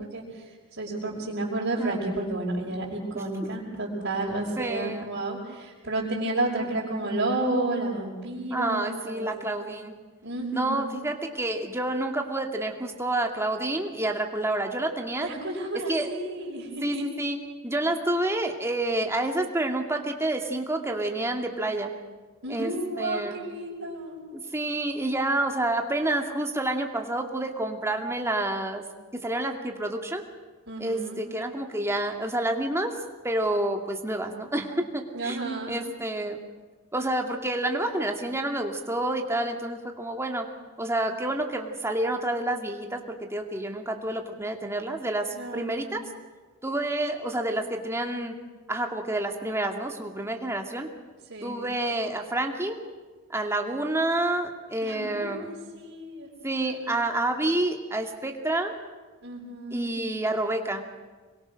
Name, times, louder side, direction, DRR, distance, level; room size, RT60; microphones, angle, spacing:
voice 1, 0.0-9.6 10.2-10.9 15.2-17.0 22.4-24.2 30.7-31.2 35.1-35.8 45.4-46.0 51.3-51.6 54.8-56.7 59.2-59.9, right 2 dB, 60° right, -9 dB, 5.9 m, -31 dB
voice 2, 4.6-5.1 8.5-10.0 10.5-15.3 15.9-16.1 16.8-17.4 17.6-21.9 22.5-23.4 24.3-28.8 29.1-30.2 30.8-32.9 33.2-35.4 35.7-36.4 36.9-40.5 40.8-46.0 46.6-48.4 48.7-50.9 51.4-52.8 53.3-55.5 56.4-58.7 59.7-60.8, right 1 dB, 15° right, 3 dB, 2.2 m, -29 dB
26.5 x 23.0 x 6.4 m, 1.3 s
head